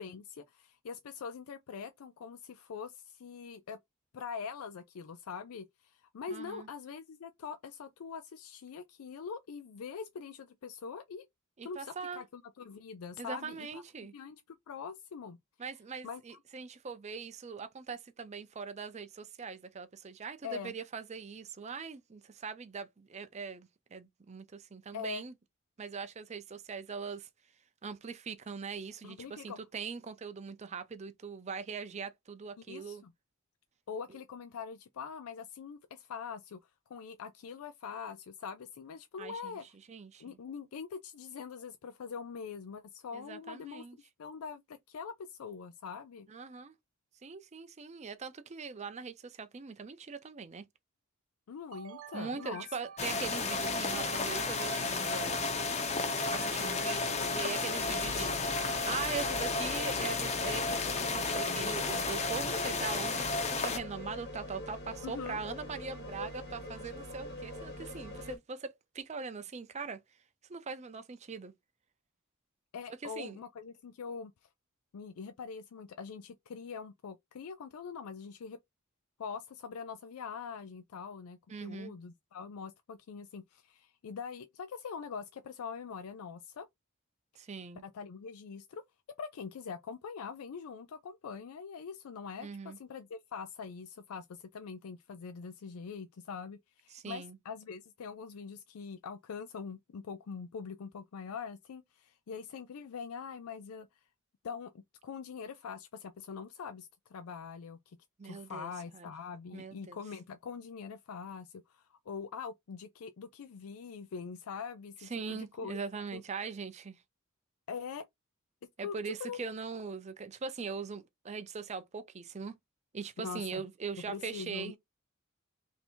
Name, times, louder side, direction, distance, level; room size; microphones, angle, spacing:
voice 1, 0.0-3.8 4.1-11.3 11.6-13.8 14.1-14.4 14.7-15.4 16.0-16.2 20.4-20.7 24.9-25.2 29.0-29.6 32.7-33.1 33.9-36.6 36.9-39.7 40.2-43.8 44.2-46.3 51.5-52.6 65.0-65.4 72.7-74.5 74.9-78.6 79.2-86.6 87.8-88.8 89.2-103.9 104.4-104.7 105.0-108.0 108.2-115.8 116.1-116.2 117.7-118.1 118.8-119.0 119.2-119.4 123.2-123.6 124.1-124.8, left 6 dB, 85° left, 0.4 m, -43 dB
voice 2, 6.3-6.7 11.6-12.2 13.2-14.1 15.6-25.3 25.8-27.3 27.8-33.0 39.2-39.6 39.9-40.4 43.1-44.0 46.3-46.7 47.2-50.6 52.1-55.4 56.3-70.0 70.5-71.5 73.0-73.4 81.5-81.9 87.3-87.8 92.4-92.8 96.9-97.4 108.2-109.1 109.5-110.0 115.1-117.0 118.8-122.5 122.9-124.8, right 5 dB, 30° right, 0.5 m, -41 dB
sound 1, 51.7-53.4 53.9-55.6 56.1-57.7 58.3-60.0, right 6 dB, 75° right, 0.8 m, -49 dB
sound 2, 53.0-63.8, left 3 dB, 30° left, 0.7 m, -32 dB
sound 3, 57.8-68.4, left 1 dB, 50° left, 1.3 m, -44 dB
3.3 x 2.7 x 4.3 m
head